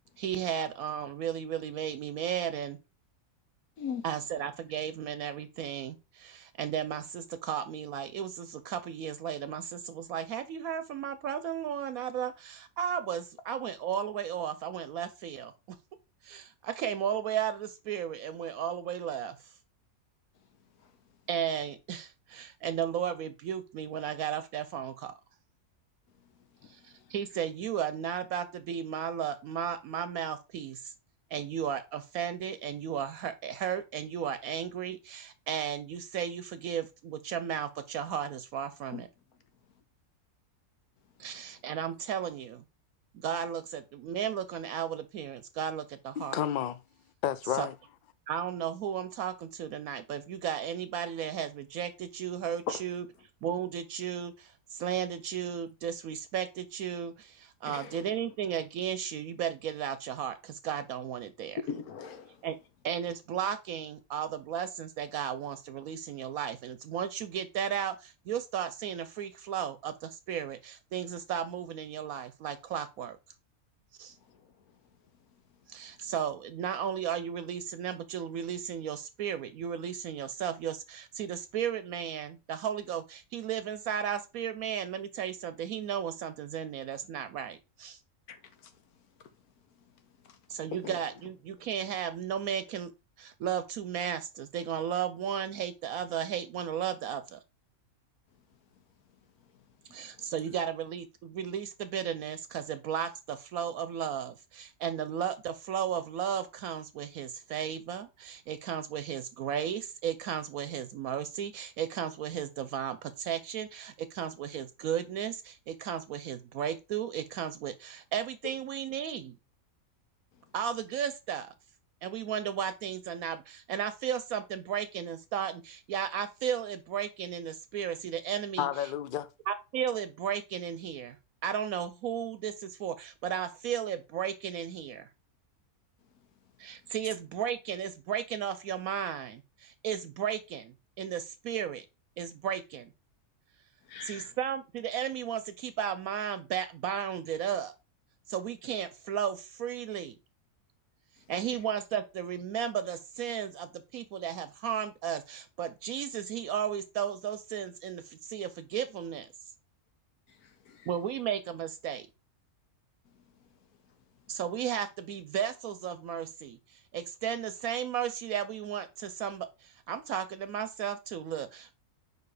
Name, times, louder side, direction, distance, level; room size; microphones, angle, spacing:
voice 1, 0.2-2.8 4.0-15.5 16.2-19.5 21.3-25.1 26.7-30.9 31.3-39.1 41.2-42.6 43.2-46.4 47.5-47.7 48.3-53.0 53.4-61.6 62.4-62.6 62.8-73.2 74.0-74.2 75.7-88.0 90.5-92.9 93.2-97.4 99.9-119.4 120.5-121.5 122.0-128.9 129.5-131.2 131.4-135.1 136.6-141.8 142.2-142.9 144.0-147.7 148.3-150.1 151.3-159.3 160.9-162.1 164.3-171.7, right 9 dB, 75° right, 1.0 m, -34 dB
voice 2, 20.3-21.2 26.1-27.1 38.9-39.0 39.3-39.4 39.7-39.8 41.2-41.4 52.7-52.8 57.7-58.2 61.7-62.5 74.2-75.3 88.3-89.4 89.8-91.0 91.6-91.7 98.5-98.8 99.4-100.3 120.3-120.5 136.0-136.5 143.8-144.3 151.2-151.6 160.3-160.9 163.0-163.2 163.5-164.0 164.3-164.4, left 6 dB, 85° left, 1.4 m, -45 dB
voice 3, 46.2-46.8 47.2-47.7 128.6-129.3, left 10 dB, 60° left, 0.5 m, -31 dB
4.8 x 4.8 x 4.8 m
omnidirectional pair, 1.5 m